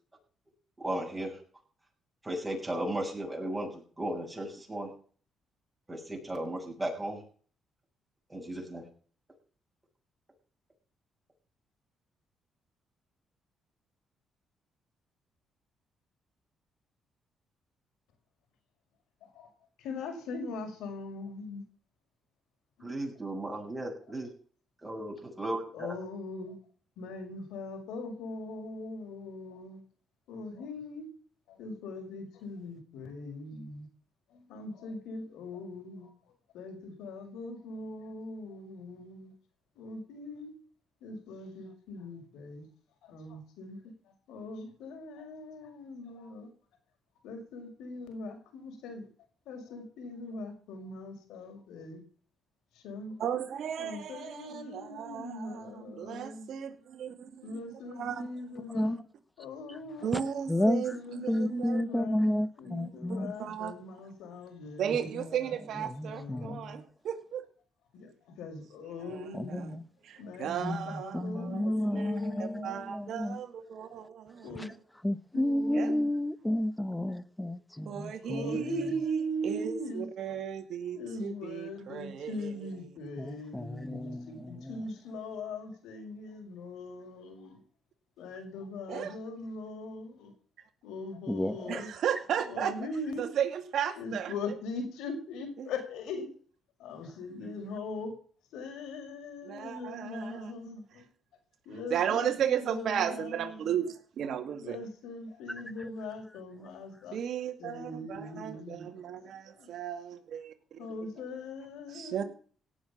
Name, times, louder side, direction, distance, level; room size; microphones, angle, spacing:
voice 1, 0.8-1.4 2.2-4.9 5.9-7.2 8.3-8.9 22.8-24.3 24.8-25.9, right 1 dB, 15° right, 7.5 m, -35 dB
voice 2, 19.8-21.6 22.8-22.9 25.7-26.6 27.0-29.8 30.3-31.1 31.5-33.9 34.3-36.1 36.5-39.3 39.8-40.5 41.0-42.7 43.0-43.8 44.3-46.5 47.2-49.1 49.5-52.0 52.7-53.2 53.8-56.5 57.4-59.0 59.4-60.1 60.6-65.4 66.0-66.8 67.9-69.7 70.2-73.4 74.4-74.7 75.3-76.1 76.5-76.6 78.3-80.1 80.9-87.6 88.2-90.3 90.8-91.9 92.4-93.2 94.0-96.3 96.8-98.1 98.5-101.0 101.7-103.7 104.6-107.2 107.6-109.3 109.6-109.7 110.8-112.3, left 2 dB, 90° left, 5.7 m, -41 dB
voice 3, 53.2-57.6 57.9-58.3 60.0-61.8 63.4-63.8 64.8-67.5 68.8-69.3 69.6-69.8 70.0-72.1 72.4-74.7 75.7-76.0 77.9-82.9 88.9-89.2 91.7-92.7 93.2-94.3 95.6-95.7 99.4-100.5 101.9-104.8 107.1-110.5 111.9-112.2, right 9 dB, 70° right, 2.3 m, -35 dB
voice 4, 60.5-60.8 61.3-63.3 66.0-66.6 69.4-69.8 70.6-70.8 71.1-73.4 75.0-78.5 83.2-84.3 84.7-84.8 91.3-91.8, left 1 dB, 5° left, 1.0 m, -31 dB
17.5 x 7.2 x 7.3 m
cardioid pair, 90°, 0 cm